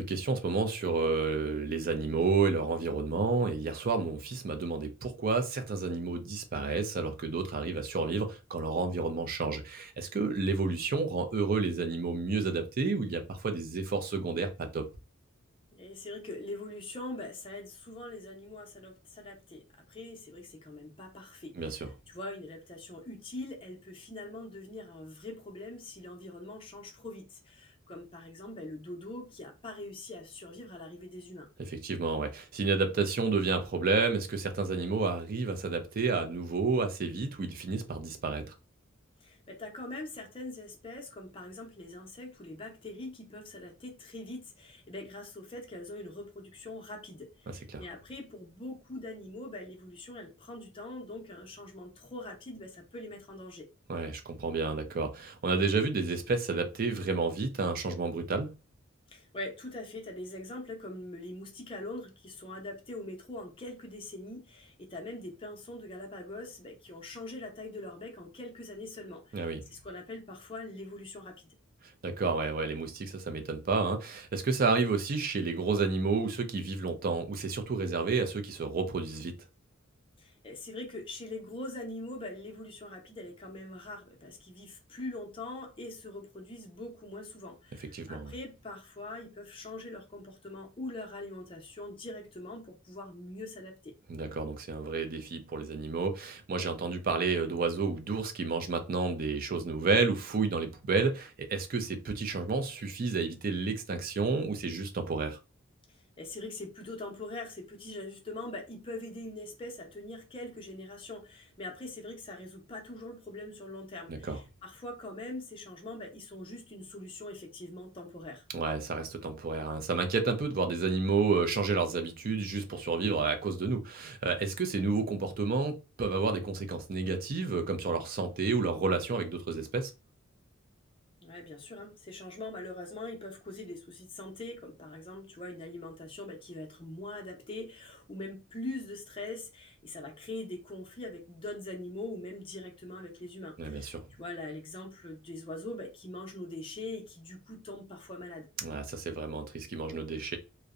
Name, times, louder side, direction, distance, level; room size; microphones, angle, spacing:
voice 1, 0.0-14.8 21.5-21.9 31.7-38.5 47.7-47.8 53.9-58.5 69.3-69.6 72.0-79.3 87.9-88.3 94.1-105.4 114.1-114.4 118.5-129.9 143.6-144.0 148.6-150.4, right 4 dB, 45° right, 0.4 m, -30 dB
voice 2, 15.7-31.5 39.2-53.7 59.1-71.5 80.2-93.9 106.2-118.4 131.2-148.5, left 2 dB, 25° left, 0.6 m, -43 dB
2.6 x 2.1 x 2.4 m
head